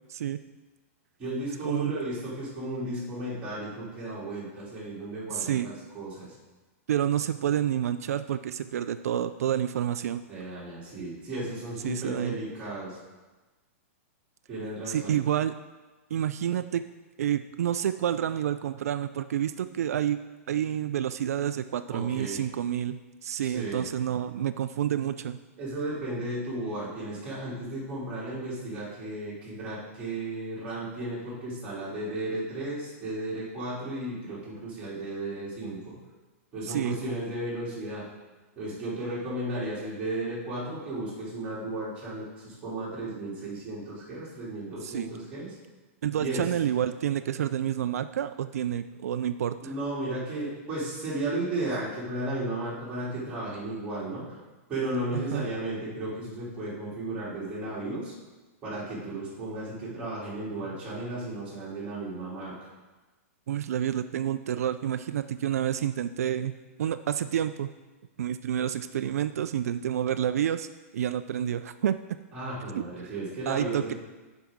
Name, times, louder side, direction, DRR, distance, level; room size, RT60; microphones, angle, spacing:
voice 1, 1.2-6.3 10.3-13.0 14.5-15.2 21.9-22.4 23.4-23.8 25.6-35.9 36.5-38.0 38.6-45.5 46.2-46.5 49.6-54.4 54.7-58.1 58.6-62.5 72.3-73.9, right 1 dB, 15° right, -9 dB, 2.7 m, -34 dB
voice 2, 5.3-5.7 6.9-10.2 11.8-12.4 14.9-15.5 16.1-16.9 17.2-20.2 20.5-25.4 36.7-37.0 44.8-45.1 46.0-49.6 55.1-55.4 63.5-66.5 66.8-67.7 68.2-70.7 70.9-72.0 72.7-72.8 73.5-73.9, right 10 dB, 85° right, 11 dB, 0.4 m, -29 dB
11.5 x 5.0 x 3.6 m, 1.2 s
supercardioid pair, 170°, 8 cm